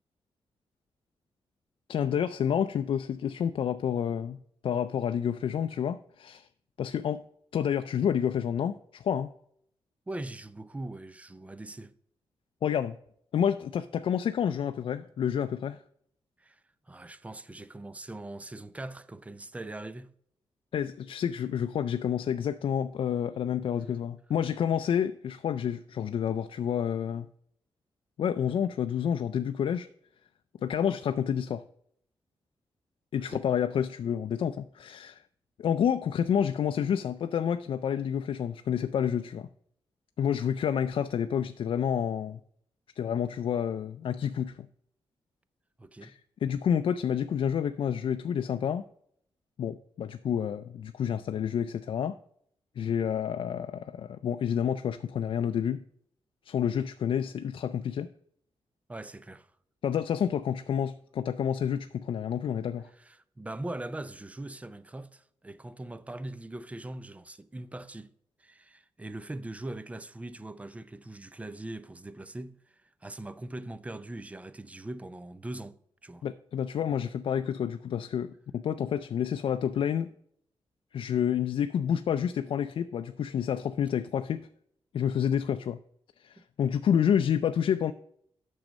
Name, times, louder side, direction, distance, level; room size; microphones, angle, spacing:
voice 1, 1.9-4.4 4.6-6.5 6.8-7.2 7.5-9.3 12.6-13.0 13.3-15.8 20.7-27.3 28.2-29.9 30.6-31.6 33.1-35.2 35.6-39.5 40.2-42.4 43.0-44.7 46.0-48.8 49.6-52.2 52.8-55.8 56.5-58.1 59.8-62.9 76.2-80.1 80.9-84.5 84.9-85.8 86.2-87.9, left 8 dB, 65° left, 0.4 m, -29 dB
voice 2, 10.1-11.9 16.4-16.6 16.9-20.1 33.2-33.4 45.8-46.1 58.9-59.5 62.9-68.1 68.4-76.3 86.4-86.5, right 2 dB, 15° right, 0.5 m, -41 dB
9.1 x 6.4 x 5.1 m
wide cardioid pair, 125°, 10 cm